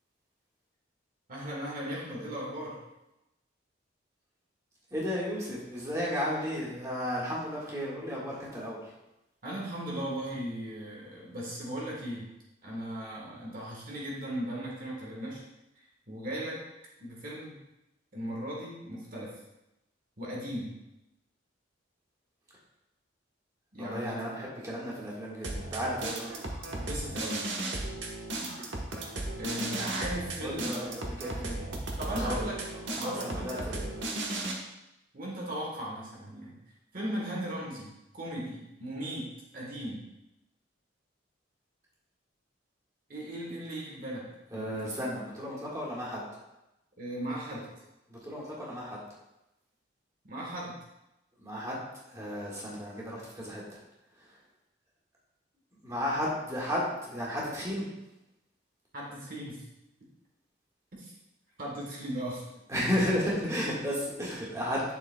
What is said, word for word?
اهلا اهلا يا احمد، ايه الاخبار؟ ايه ده يا يوسف؟ ازيك؟ عامل ايه؟ آه الحمد لله بخير. قول لي اخبارك انت الاول. انا الحمد لله والله. بس بقول لك ايه، انا انت وحشتني جدا، بقالنا كتير ما اتكلمناش. وجاي لك بفيلم، المره دي مختلف وقديم والله يعني يعني. انا بحب كلامنا في الافلام جدا، انت عارف يعني. لسه كمان. آه، عارف قول لي فيلم. بقى الحكايه فين؟ طب انا هقول لك هقول لك اصلا بدات وانت ليه؟ وانت توقع مثلا يعني. فيلم الهاني رمزي، كوميدي مميت قديم. ايه ايه إيه اللي يجي في بالك؟ آه استنى، بطوله مطلقه ولا مع حد؟ آه، مع حد. بطوله مطلقه ولا مع حد؟ مع حد. مع حد. آه استنى، انا كده رحت في كذا حته. مع حد حد يعني حد تخين. حد تخين. حد تخين اه. بس حد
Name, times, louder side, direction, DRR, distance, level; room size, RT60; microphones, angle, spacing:
voice 1, 1.3-2.8 9.4-12.3 12.6-15.4 15.7-16.6 17.0-17.6 18.1-19.4 20.2-20.7 23.7-24.3 26.5-27.5 29.4-30.8 32.0-33.6 35.1-36.6 36.9-40.1 43.1-44.9 47.0-47.7 50.3-50.7 58.9-59.6 60.9-61.1 61.6-62.4, right 1 dB, 45° right, -3 dB, 1.5 m, -37 dB
voice 2, 4.9-8.9 23.8-26.3 30.4-31.7 32.1-32.5 33.0-34.1 44.5-46.2 48.1-49.0 51.4-53.8 54.2-54.4 55.8-57.9 62.7-64.9, equal, 15° right, -6 dB, 1.6 m, -34 dB
sound 1, 25.4-34.5, right 2 dB, 70° right, 1.2 m, -35 dB
9.3 x 7.1 x 2.3 m, 0.93 s
head